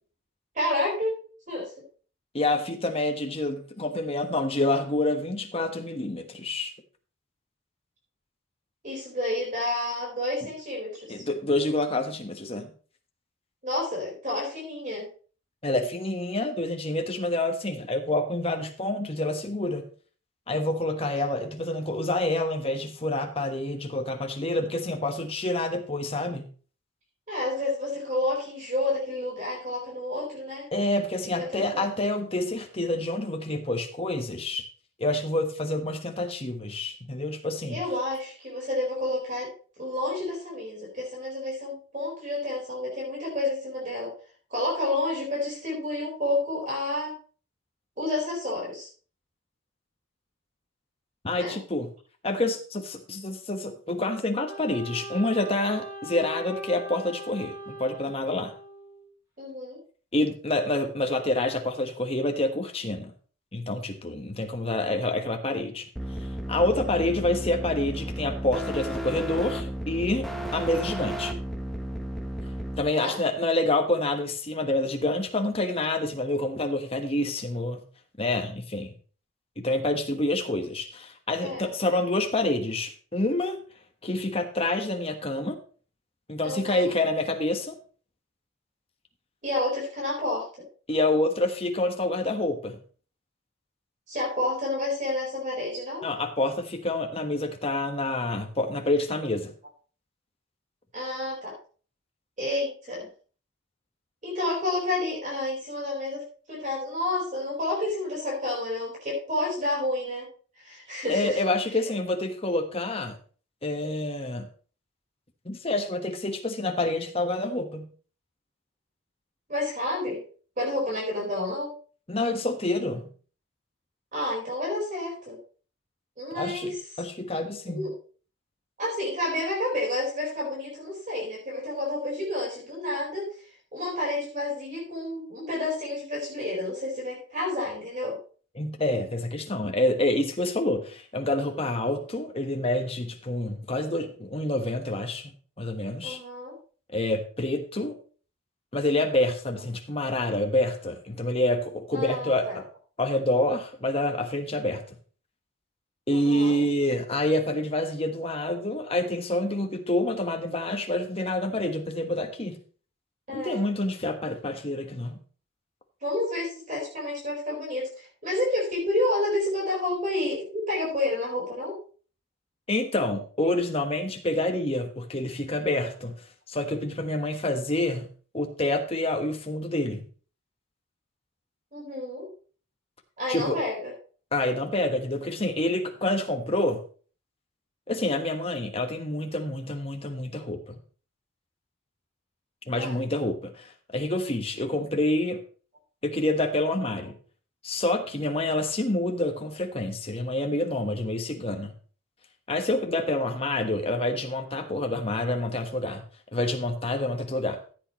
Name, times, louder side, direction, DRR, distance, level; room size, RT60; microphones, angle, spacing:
voice 1, 0.5-1.2 1.5-1.7 8.8-11.1 13.6-15.1 27.3-30.7 31.5-31.8 37.7-39.5 39.8-44.1 44.5-47.1 48.0-48.9 51.4-51.6 59.4-59.8 73.0-73.2 81.4-81.7 86.4-86.9 89.4-90.4 94.1-96.0 100.9-101.5 102.4-103.1 104.2-110.3 110.6-111.4 119.5-120.2 120.6-121.7 124.1-125.4 126.2-126.8 127.7-127.9 128.8-133.3 133.7-138.2 146.0-146.5 151.9-152.6 156.1-156.6 163.3-163.7 166.0-171.7 181.7-182.3 183.2-183.9 192.8-193.0, left 1 dB, 40° right, -3 dB, 4.5 m, -30 dB
voice 2, 2.3-6.7 11.1-12.7 15.6-19.8 20.5-26.4 30.7-34.6 35.0-37.8 51.2-51.9 52.2-58.5 60.1-63.1 63.5-65.9 66.5-71.3 72.8-77.8 78.2-78.9 79.6-83.6 84.0-85.6 86.3-87.7 90.9-92.8 96.0-99.5 111.1-113.2 113.6-114.5 115.4-117.8 122.1-123.1 126.3-127.9 138.5-145.3 145.6-146.2 146.9-148.0 148.7-152.6 153.0-155.0 156.1-162.6 163.3-165.2 172.7-176.1 176.5-178.1 178.3-180.0 183.3-183.6 184.3-186.8 187.9-190.7 192.7-195.4 196.0-197.1 197.6-201.7 202.5-206.0 206.3-207.6, left 2 dB, 30° left, 5 dB, 1.3 m, -27 dB
Wind instrument woodwind instrument, 54.5-59.1, equal, 15° right, 5.3 m, -40 dB
sound 1, 66.0-72.8, right 1 dB, ahead, 0.8 m, -33 dB
14.5 x 8.4 x 3.1 m, 0.40 s
head